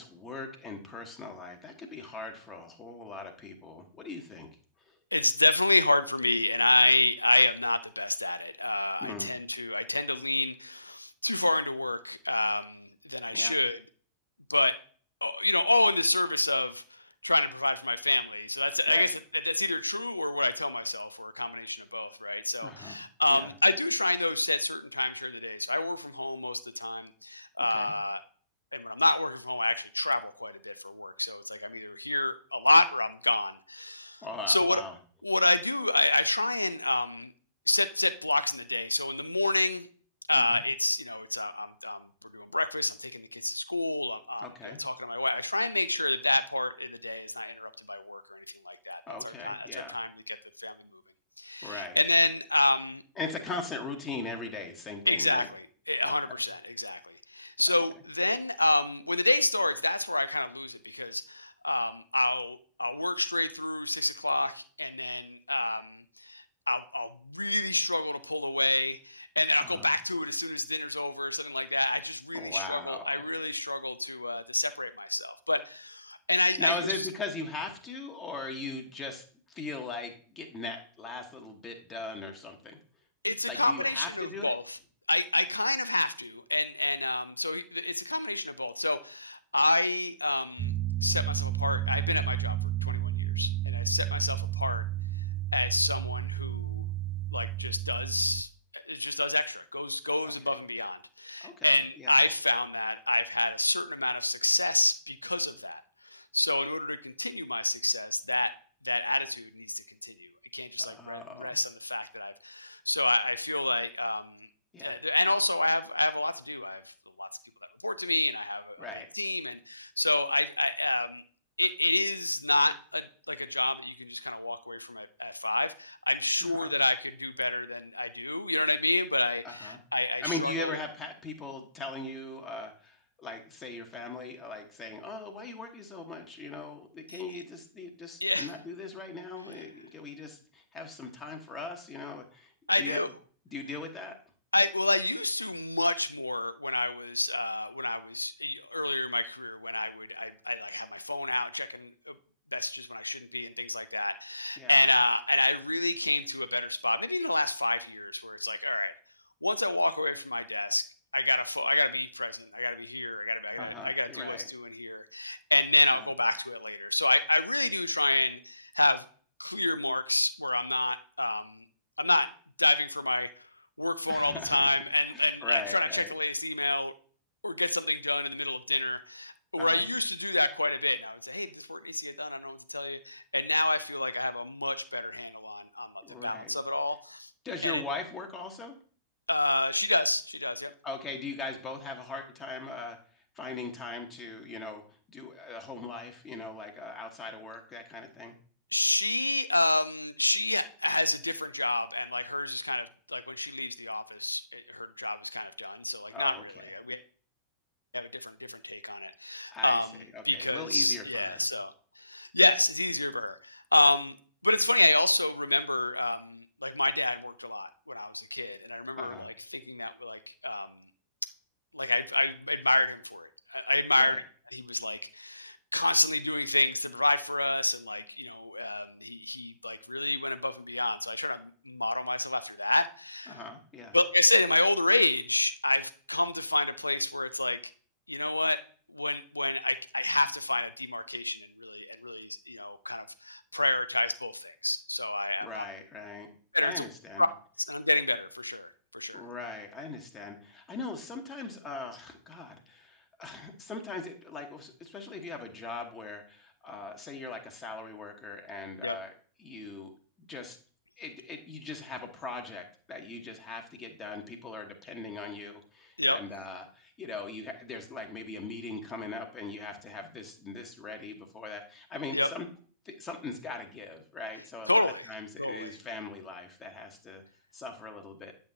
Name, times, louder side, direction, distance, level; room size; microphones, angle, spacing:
voice 1, 0.0-4.5 4.9-5.0 9.0-9.3 13.3-13.6 18.9-19.1 22.6-23.0 23.3-23.5 27.7-27.9 34.2-35.0 40.3-40.6 44.4-44.8 49.1-50.0 51.6-52.0 53.2-55.5 56.0-56.2 57.7-57.8 69.6-69.9 72.3-73.3 76.6-82.8 83.5-84.5 100.2-100.5 101.4-102.2 110.8-111.6 114.7-115.0 118.8-119.1 126.4-126.7 129.4-129.8 130.2-143.1 143.5-144.2 154.6-154.8 163.6-164.5 165.9-166.1 174.1-174.7 175.1-176.1 179.6-179.8 186.0-186.6 187.4-188.8 190.8-193.0 193.3-194.8 195.1-198.3 206.1-206.4 209.5-209.8 210.1-211.5 219.0-219.3 223.9-224.2 233.3-234.0 245.4-246.3 246.6-247.2 249.1-259.9 260.2-260.6 261.0-272.5 272.8-277.2 277.5-278.3, left 3 dB, 20° left, 1.1 m, -40 dB
voice 2, 5.1-13.8 14.5-14.7 15.2-16.8 17.2-19.2 19.4-28.2 28.7-34.2 34.5-34.8 35.2-37.3 37.7-39.9 40.3-42.1 42.3-50.7 51.4-53.0 55.1-76.8 83.2-84.8 85.1-90.7 91.0-94.8 95.5-96.8 97.3-98.5 98.7-105.8 106.1-108.5 108.8-114.5 114.8-116.8 117.2-117.3 117.8-118.8 119.1-121.2 121.6-130.8 137.1-137.2 138.2-138.5 142.7-143.1 144.5-152.1 152.5-158.9 159.4-160.8 161.1-169.0 169.4-171.6 172.0-172.3 172.6-173.3 173.8-176.9 177.4-185.9 186.2-187.3 187.6-187.8 189.3-190.7 198.7-207.0 207.9-209.9 210.2-211.7 212.0-214.2 214.4-220.8 221.7-224.2 224.5-233.4 233.9-237.6 238.1-238.6 238.9-245.6 246.5-246.8 247.2-247.3 247.7-249.2 258.8-259.0 266.0-266.2 272.1-272.3 274.7-275.1 275.4-275.7, left 2 dB, 85° left, 0.4 m, -28 dB
sound 1, 90.6-98.4, right 14 dB, 30° right, 0.3 m, -32 dB
8.9 x 5.8 x 2.7 m
figure-of-eight pair, 90°, 0 cm